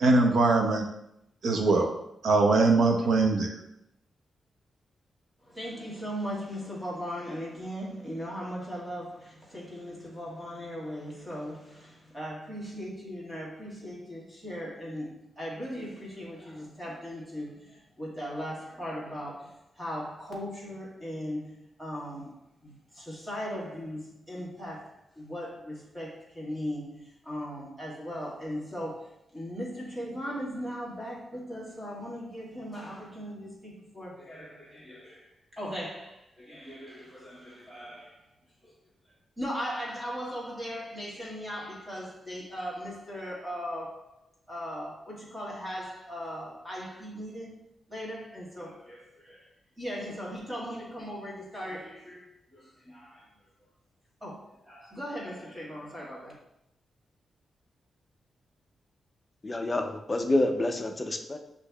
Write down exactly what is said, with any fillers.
and environment as well. I'll land my plane there. Thank you so much, Mister Vaughn. And again, you know how much I love taking Mister Vaughn Airways. So I appreciate you, and I appreciate your share, and I really appreciate what you just tapped into with that last part about how culture and um, societal views impact what respect can mean um, as well. And so Mister Trayvon is now back with us, so I want to give him an opportunity to speak before. Okay. No, I, I I was over there. They sent me out because they uh, Mister Uh, uh, what you call it has uh I E P meeting later, and so yeah, and so he told me to come over and get started. Oh, go ahead, Mister Trayvon. Sorry about that. Yo, yo, what's good? Blessing up to the spec.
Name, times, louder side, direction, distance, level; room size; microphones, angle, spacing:
voice 1, 0.0-0.8 1.4-1.9 2.2-3.5, right 3 dB, 60° right, 0.6 m, -22 dB
voice 2, 5.4-38.3 38.6-38.7 39.4-44.1 44.5-47.6 47.9-49.5 49.8-53.3 54.2-56.4, equal, 10° right, 1.3 m, -38 dB
voice 3, 59.4-61.4, left 1 dB, 20° left, 0.4 m, -28 dB
7.9 x 2.7 x 2.3 m
wide cardioid pair, 180°, 0 cm